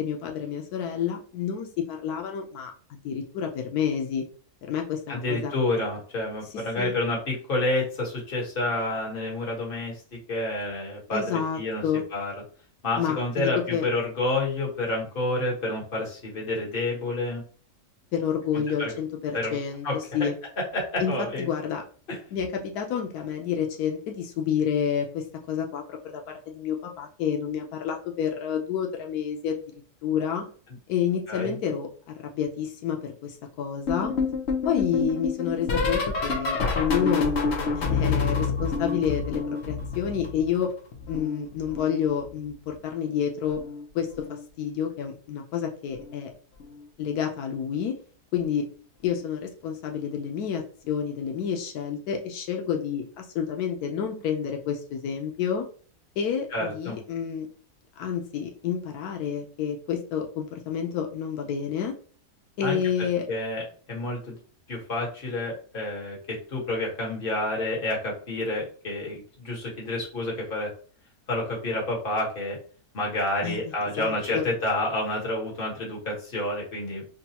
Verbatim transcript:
mio padre e mia sorella non si parlavano, ma addirittura per mesi. Per me questa cosa Addirittura, cioè ma sì, magari sì. per una piccolezza successa nelle mura domestiche, padre e figlia non si Esatto. parla. Ma Ma secondo te ti era dico più per che orgoglio, per rancore, per non farsi vedere debole? Per orgoglio al cento per Per cento, okay, sì. va Infatti bene. guarda, mi è capitato anche a me di recente di subire questa cosa qua, proprio da parte di mio papà, che non mi ha parlato per due o tre mesi addirittura, Mh, e okay. inizialmente ero arrabbiatissima per questa cosa, poi mi sono resa conto che ognuno è responsabile delle proprie azioni e io, mhmm, non voglio, mhmm, portarmi dietro questo fastidio, che è u una cosa che è legata a lui, quindi io sono responsabile delle mie azioni, delle mie scelte e scelgo di assolutamente non prendere questo esempio e di, Certo. mhmm, anzi imparare che questo comportamento non va bene, Anche e perché è molto d più facile, ehm, che tu provi a cambiare e a capire che è giusto chiedere scusa che fare farlo capire a papà che magari Eh, ha già una certa esatto. età, ha un'altra ha avuto un'altra educazione, quindi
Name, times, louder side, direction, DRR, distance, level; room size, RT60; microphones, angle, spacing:
voice 1, 0.0-4.2 4.7-5.5 6.8-6.9 11.1-12.0 13.0-13.9 18.1-20.3 21.0-21.1 21.4-21.8 22.3-29.6 30.0-30.5 30.9-34.1 34.6-37.4 37.7-40.7 41.1-43.6 43.9-46.3 47.0-48.0 48.3-48.7 49.0-55.6 56.2-57.5 58.0-61.9 62.6-63.3 73.4-73.6 74.0-74.4, left 8 dB, 85° left, 2 dB, 1.2 m, -29 dB
voice 2, 5.1-11.8 12.1-12.3 12.8-17.4 18.8-18.9 19.3-19.6 19.8-20.3 20.7-21.5 22.1-22.2 31.3-31.5 56.5-57.0 62.6-62.8 63.3-63.6 63.9-64.3 64.7-70.7 71.3-72.6 72.9-77.2, left 2 dB, 40° left, -3 dB, 1.5 m, -29 dB
sound 1, 33.9-40.6 40.9-42.5 43.5-43.9 44.1-44.5 46.0-46.3 46.6-46.9 48.4-48.5, left 4 dB, 55° left, 0.9 m, -28 dB
5.3 x 2.2 x 2.8 m, 0.41 s
omnidirectional pair, 1.6 m